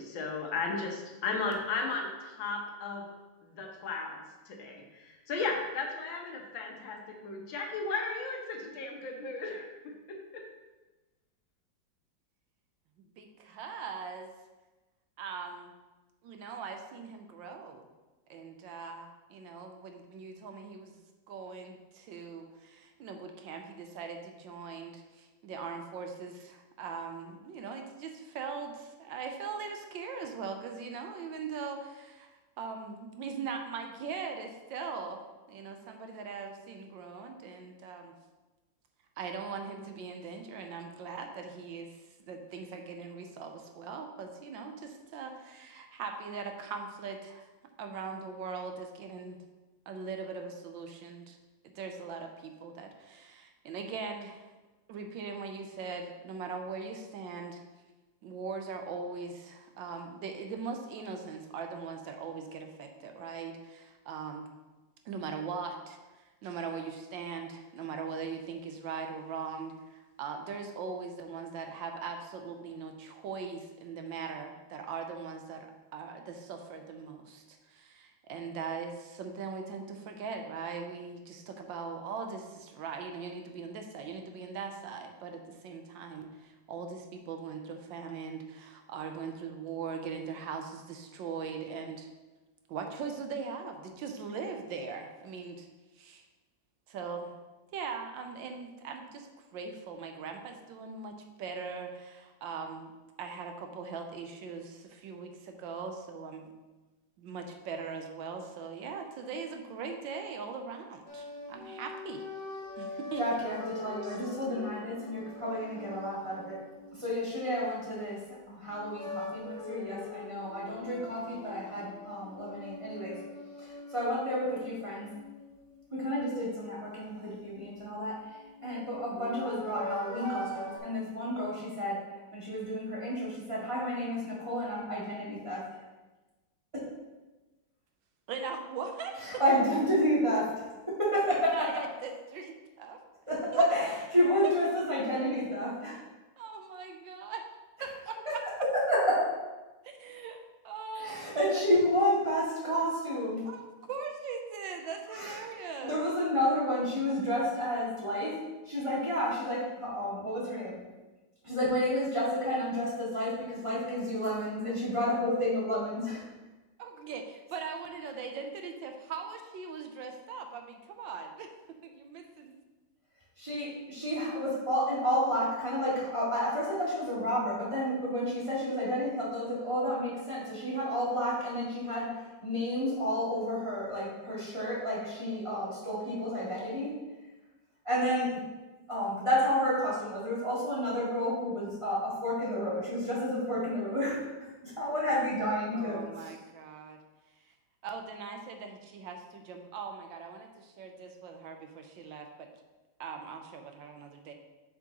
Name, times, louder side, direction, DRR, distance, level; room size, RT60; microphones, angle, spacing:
voice 1, 0.0-3.0 3.4-10.4, left 4 dB, 85° left, 1 dB, 1.8 m, -35 dB
voice 2, 13.2-14.3 15.2-15.7 16.2-17.9 18.3-20.9 21.3-35.2 35.5-38.1 39.2-47.5 47.8-49.4 49.9-51.4 51.6-54.5 54.9-57.6 58.2-64.5 65.0-66.0 66.4-92.1 92.7-95.7 96.0-96.2 96.9-97.3 97.7-102.9 103.2-106.5 107.2-112.2 112.8-113.2 114.0-114.2 138.3-139.4 141.5-143.0 143.5-143.7 146.4-147.5 147.8-148.4 149.8-151.6 153.4-156.0 166.8-172.6 195.7-197.0 197.5-197.6 197.8-202.5 203.0-204.3, right 5 dB, 85° right, 5 dB, 1.4 m, -40 dB
sound 1, 111.1-118.1 118.6-126.5 128.2-130.8, left 2 dB, 65° left, 2.3 m, -43 dB
voice 3, 113.2-116.6 117.0-123.2 123.6-125.1 125.9-128.4 128.6-132.0 132.3-135.6 136.7-136.8 139.2-141.8 143.3-146.0 148.6-149.3 151.0-153.4 155.1-155.4 155.8-160.8 161.4-166.3 173.4-186.9 187.8-188.4 188.9-194.2 194.6-196.3, equal, 15° right, -7 dB, 2.0 m, -30 dB
7.6 x 5.9 x 3.0 m, 1.2 s
omnidirectional pair, 2.1 m